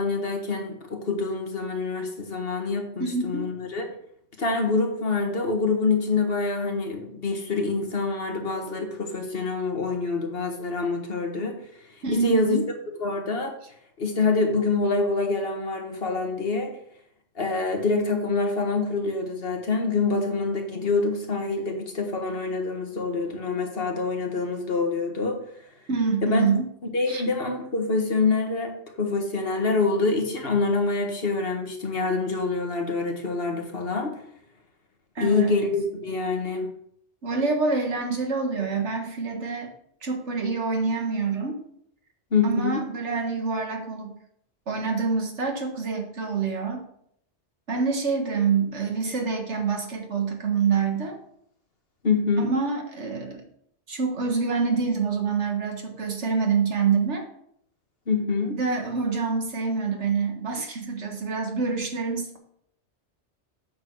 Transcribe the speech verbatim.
Almanya'dayken okuduğum zaman, üniversite zamanı Hı yapmıştım hı. bunları. Bir tane grup vardı. O grubun içinde bayağı hani bir sürü insan vardı. Bazıları profesyonel oynuyordu, bazıları amatördü. Hı İşte hı. yazışıyorduk orada. İşte hadi bugün voleybola gelen var mı falan diye. Ee, direkt takımlar falan kuruluyordu zaten. Gün batımında gidiyorduk sahilde, beach'te falan oynadığımızda oluyordu. Normal sahada oynadığımızda oluyordu. Hı Ya ben hı. çok iyi değildim ama profesyoneller profesyoneller olduğu için onlardan bayağı bir şey öğrenmiştim. Yardımcı oluyorlardı, öğretiyorlardı falan. İyi Evet. gelişti yani. Voleybol eğlenceli oluyor ya. Ben filede çok böyle iyi oynayamıyorum. Hı hı. Ama böyle hani yuvarlak olup oynadığımızda çok zevkli oluyor. Ben de şeydim, e, lisedeyken basketbol takımındaydım. Hı hı. Ama e, çok özgüvenli değildim o zamanlar. Biraz çok gösteremedim kendimi. Hı hı. Bir de hocam sevmiyordu beni. Basket hocası. Biraz görüşlerimiz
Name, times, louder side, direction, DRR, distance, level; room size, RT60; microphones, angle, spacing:
voice 1, 0.0-3.9 4.4-11.6 12.1-12.6 13.0-13.5 14.0-16.7 17.4-25.4 26.2-26.5 26.9-28.7 29.0-34.2 35.2-36.7 42.3-42.8 52.0-52.5 58.1-58.6, left 3 dB, 60° left, 3 dB, 1.7 m, -26 dB
voice 2, 3.0-3.5 12.0-12.6 25.9-26.6 27.1-27.2 35.2-35.5 37.2-39.7 40.0-41.6 42.4-44.1 44.7-46.8 47.7-51.2 52.4-53.4 53.9-57.2 58.5-62.4, right 5 dB, 90° right, 3 dB, 1.9 m, -26 dB
8.4 x 6.4 x 4.6 m, 0.69 s
omnidirectional pair, 1.2 m